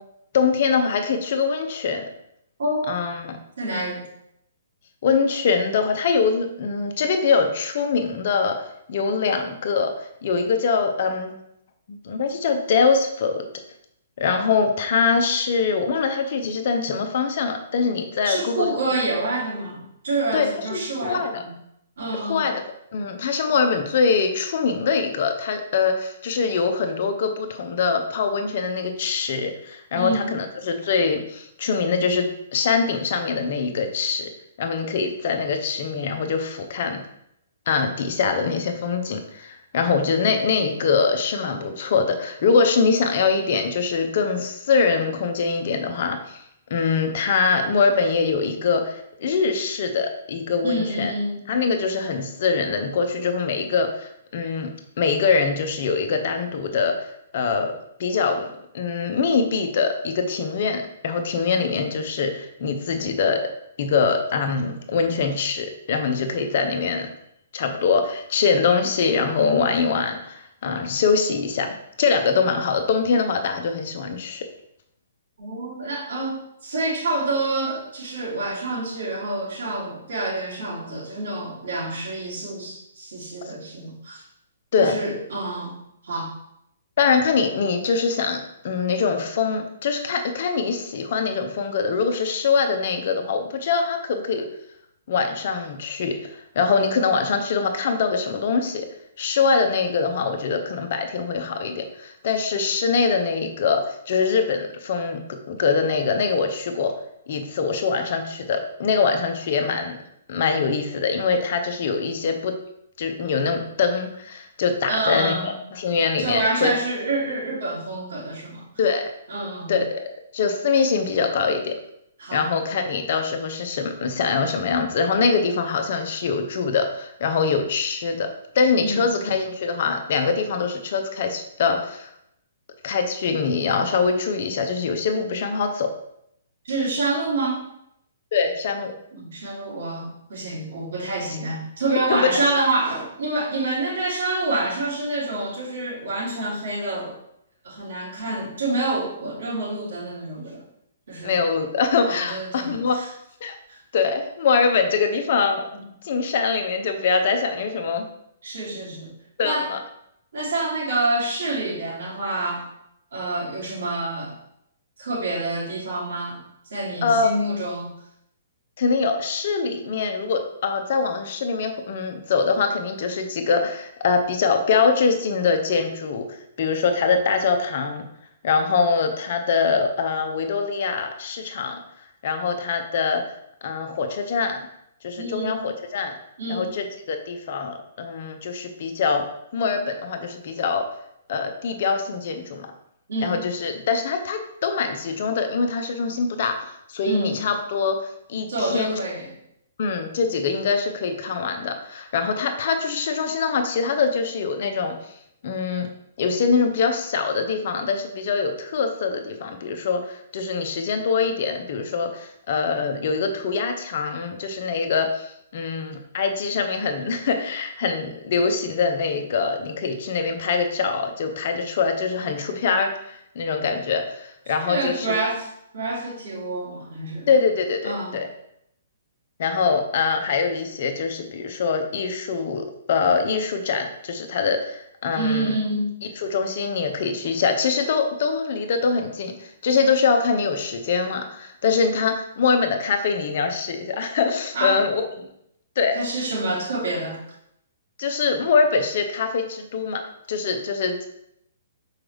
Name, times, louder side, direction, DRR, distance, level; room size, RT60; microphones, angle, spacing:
voice 1, 0.3-2.1 2.9-3.4 5.0-11.4 11.9-13.5 14.2-18.7 20.3-21.4 22.2-22.6 22.9-34.3 34.6-37.0 37.7-46.4 46.7-51.1 51.5-54.7 55.0-57.7 58.0-63.4 63.8-67.1 67.5-74.4 84.7-85.0 87.0-94.5 95.1-98.9 99.2-106.9 107.3-110.0 110.3-112.5 113.0-116.7 118.8-119.0 119.7-120.0 120.3-121.8 122.3-128.3 128.5-132.1 132.8-135.9 138.3-138.9 142.1-142.4 151.2-153.0 153.4-153.5 153.9-155.7 156.0-158.1 159.4-159.8 167.0-167.3 168.8-178.0 178.4-181.8 182.2-183.2 183.6-184.7 185.0-186.2 186.5-189.2 189.5-190.8 191.3-192.7 193.2-198.9 199.8-204.9 205.4-205.9 206.2-225.1 227.3-228.3 229.4-235.5 236.2-245.3 245.8-246.0 248.0-250.0 250.3-251.1, left 5 dB, 50° left, 6 dB, 0.9 m, -23 dB
voice 2, 3.6-4.0 18.2-21.5 22.0-22.5 29.9-30.2 50.6-51.5 75.4-84.2 84.8-85.8 86.0-86.3 114.9-115.5 116.2-118.6 119.3-119.8 122.2-122.5 128.8-129.1 136.7-137.6 139.1-147.2 147.6-150.6 151.1-151.4 152.0-153.0 153.7-153.8 158.4-159.1 159.4-159.7 160.3-162.6 163.1-164.3 165.0-166.4 166.7-167.9 185.2-185.6 186.4-186.7 193.1-193.4 197.0-197.3 198.5-199.3 224.7-225.5 225.7-227.3 227.8-228.2 235.1-235.9 244.5-244.8 245.9-247.2, right 2 dB, 60° right, -5 dB, 2.4 m, -27 dB
6.2 x 4.7 x 3.2 m, 0.77 s
figure-of-eight pair, 125°, 0 cm